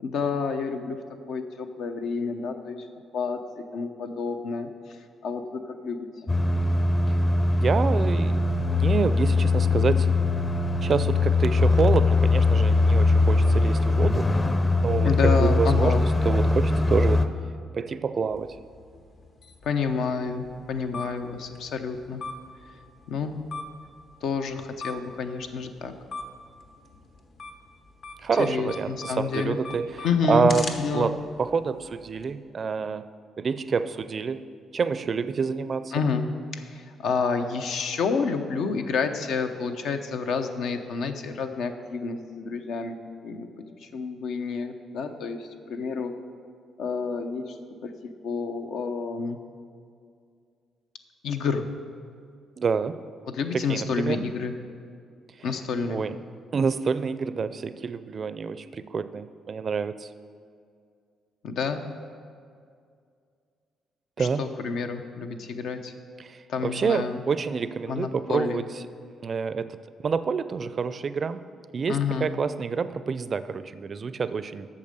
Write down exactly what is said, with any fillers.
Да, я люблю в такое теплое время, да, то есть купаться и тому подобное. А вот вы как любите? Я, и мне, если честно сказать, щас вот как-то еще холодно, конечно же, не очень хочется лезть в воду, но вот как будет Да, ага. возможность, то вот хочется тоже вот пойти поплавать. Понимаю, понимаю вас абсолютно. Ну, тоже хотел бы, конечно же, так. Хороший Интересно, на вариант, на самом самом деле, деле. вот это. А, Мгм. Да. ладно, походы обсудили, э, речки обсудили. Чем еще любите заниматься? Мгм. А, еще люблю играть, э, получается, в разные, там, знаете, разные активности с друзьями какие-нибудь. Почему бы и нет, да? То есть, к примеру, а, есть что-то по типу, ам игр. Да. Вот любите Какие, настольные например? игры? Настольные. Ой, настольные игры, да, всякие люблю, они очень прикольные, мне нравятся. Да? Что, к Да. примеру, любите играть? Там, не Вообще, знаю, очень рекомендую "Монополия". попробовать, э, этот "Монополия" тоже хорошая игра. Есть такая Мгм. классная игра про поезда, короче говоря, звучат очень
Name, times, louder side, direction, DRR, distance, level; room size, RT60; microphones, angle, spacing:
voice 1, 0.0-1.0 1.3-2.9 3.1-6.3 15.0-16.1 19.6-22.2 23.1-23.3 24.2-25.9 28.4-29.6 30.0-30.5 30.8-31.1 35.9-36.3 36.5-43.0 43.2-43.5 43.8-46.1 46.8-47.6 47.8-47.9 48.2-49.4 51.2-51.6 53.3-54.5 55.4-56.0 61.4-61.8 64.2-65.9 66.5-67.2 67.9-68.6 71.9-72.3, left 5 dB, 75° left, 7 dB, 0.7 m, -29 dB
sound 1, 6.3-17.3, left 3 dB, 25° left, 0.6 m, -21 dB
voice 2, 7.6-8.4 8.8-10.1 10.8-14.3 14.8-17.3 17.7-18.6 28.2-30.6 30.9-33.1 33.4-34.4 34.7-35.9 52.6-53.0 53.5-54.2 55.9-56.2 56.5-60.1 64.2-64.4 66.2-68.6 69.2-69.7 70.0-71.4 71.7-74.7, right 5 dB, 45° right, 13 dB, 0.4 m, -27 dB
sound 2, 18.3-32.2, left 3 dB, 55° left, 1.0 m, -42 dB
8.5 x 6.5 x 6.6 m, 2.3 s
cardioid pair, 90°, 0 cm